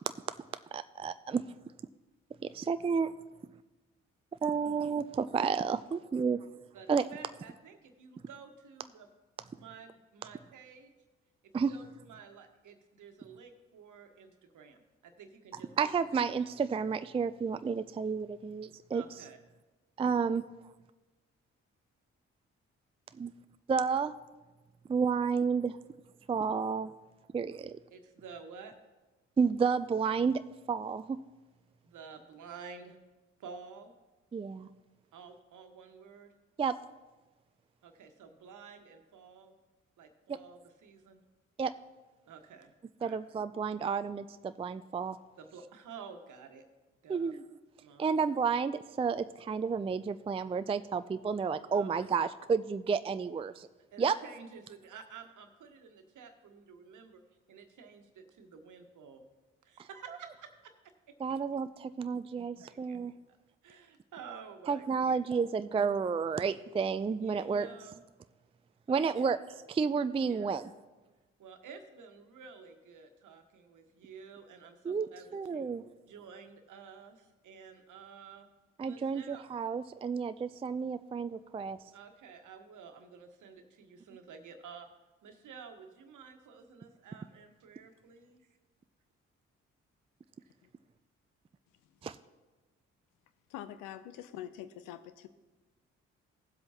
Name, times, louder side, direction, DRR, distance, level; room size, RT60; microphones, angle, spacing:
voice 1, 0.7-1.4 2.4-3.1 4.4-6.4 6.9-7.0 11.5-11.7 15.8-19.0 20.0-20.4 23.2-23.3 23.7-24.1 24.9-25.8 26.3-26.9 27.3-27.8 29.4-30.4 30.7-31.2 34.3-34.7 36.6-36.7 40.3-40.4 41.6-41.7 43.0-45.2 47.1-47.4 48.0-53.7 54.0-54.1 61.2-63.1 64.7-67.7 68.9-69.4 69.7-70.7 74.8-75.8 78.8-81.8 92.0-92.2, right 5 dB, 15° right, 13 dB, 0.4 m, -31 dB
voice 2, 6.7-9.1 9.5-10.9 11.4-15.9 18.9-19.4 27.9-28.7 31.8-33.0 33.4-33.9 35.1-36.3 37.8-39.5 40.0-41.2 42.3-42.7 43.0-43.2 45.4-46.6 47.0-47.3 47.8-48.2 51.7-51.9 53.9-57.2 57.5-59.2 59.6-60.7 62.6-63.0 63.3-63.4 63.6-65.2 67.1-68.0 68.9-69.4 70.2-70.6 71.4-75.7 76.1-78.5 78.8-79.4 81.9-84.9 85.2-88.4, right 6 dB, 65° right, 6 dB, 1.3 m, -51 dB
voice 3, 93.5-95.3, left 11 dB, 75° left, 12 dB, 0.7 m, -44 dB
17.0 x 7.7 x 2.9 m, 1.2 s
hypercardioid pair, 40°, 33 cm